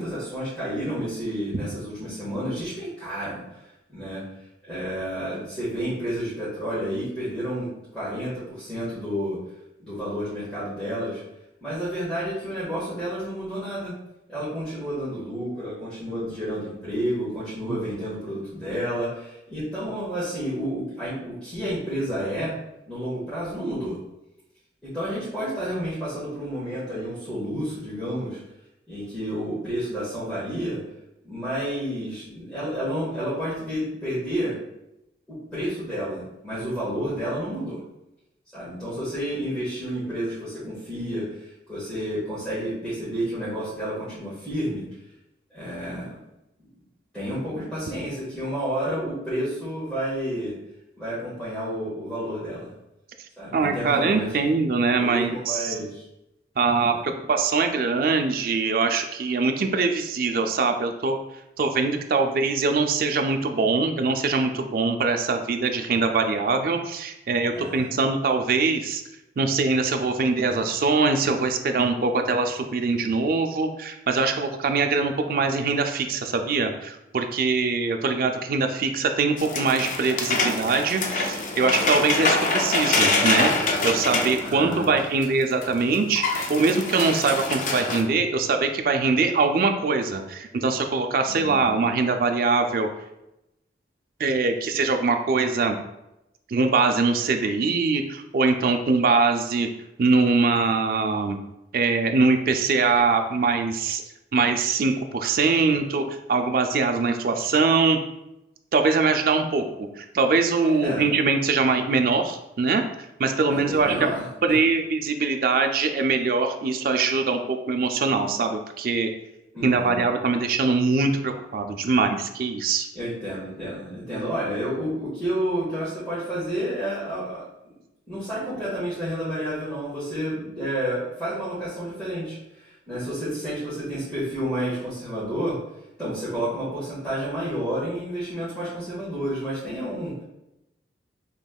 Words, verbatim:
As ações caíram esse nessas últimas semanas, despencaram, né. Eh, você vê empresas de petróleo aí que perderam quarenta por cento do do valor de mercado delas, mas a verdade é que o negócio delas não mudou nada. Ela continua dando lucro, ela continua gerando emprego, continua vendendo o produto dela. Então, assim, o a o que a empresa é, no longo prazo, não mudou. Então a gente pode estar realmente passando por um momento aí, um soluço, digamos, em que o preço da ação varia, mas ela ela não ela pode per perder o preço dela, mas o valor dela não mudou, sabe. Então se você investiu em empresas que você confia, que você consegue perceber que o negócio dela continua firme, eh, tenha um pouco de paciência, que uma hora o preço vai vai acompanhar o o valor dela, sabe. Ah, Até cara, eu mais entendo, né, um pouco mas mais a preocupação é grande, eu acho que é muito imprevisível, sabe? Eu tô, tô vendo que talvez eu não seja muito bom, eu não seja muito bom para essa vida de renda variável. É, eu tô pensando, talvez, não sei ainda se eu vou vender as ações, se eu vou esperar um pouco até elas subirem de novo, mas eu acho que eu vou colocar minha grana um pouco mais em renda fixa, sabia? Porque eu tô ligado que renda fixa tem um pouco mais de previsibilidade. Eu acho que talvez é isso que eu preciso, né? Eu saber quanto vai render exatamente, ou mesmo que eu não saiba quanto vai render, eu saber que vai render alguma coisa. Então, se eu colocar, sei lá, uma renda variável é, que seja alguma coisa com base num C D I, ou então com base numa, é, num I P C A mais, mais cinco por cento, algo baseado na inflação, talvez vai me ajudar um pouco. Talvez o É, rendimento seja mais, menor, né? Mas pelo menos eu acho que a menor. previsibilidade é melhor e isso ajuda um pouco o emocional, sabe? Porque renda Uhum. variável tá me deixando muito preocupado, demais, que isso. Eu entendo, entendo, entendo. Olha, eu, o, o que eu, o que eu acho que você pode fazer é, a- não sai completamente da renda variável, não. Você é, faz uma alocação diferente, né? Se você sente que você tem esse perfil mais conservador, então você coloca uma porcentagem maior em investimentos mais conservadores, mas tenha um,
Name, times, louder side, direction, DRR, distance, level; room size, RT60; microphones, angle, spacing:
voice 1, 0.0-3.7 3.9-4.2 4.6-9.4 9.8-11.2 11.6-13.9 14.3-22.5 22.9-24.0 24.8-28.4 28.9-30.8 31.2-34.6 35.3-37.8 38.5-44.8 45.5-46.2 47.1-50.5 51.0-52.7 53.4-54.4 55.0-56.0 57.0-57.1 67.5-67.9 84.4-84.9 91.3-91.8 110.6-111.0 113.5-114.3 119.5-120.0 122.9-127.4 128.1-135.6 136.0-140.2, equal, 5° left, -12 dB, 1.2 m, -30 dB
voice 2, 53.5-55.8 56.6-61.2 61.6-69.0 69.4-83.5 83.8-92.9 94.2-95.8 96.5-99.7 100.0-101.4 101.7-104.0 104.3-108.0 108.7-109.7 110.0-112.8 113.2-113.9 114.4-119.1 119.6-122.9, right 4 dB, 50° right, 5 dB, 0.4 m, -23 dB
sound 1, 79.4-85.3 85.6-85.7 85.9-88.0, left 3 dB, 45° left, 0.5 m, -25 dB
5.1 x 3.1 x 2.3 m, 0.89 s
head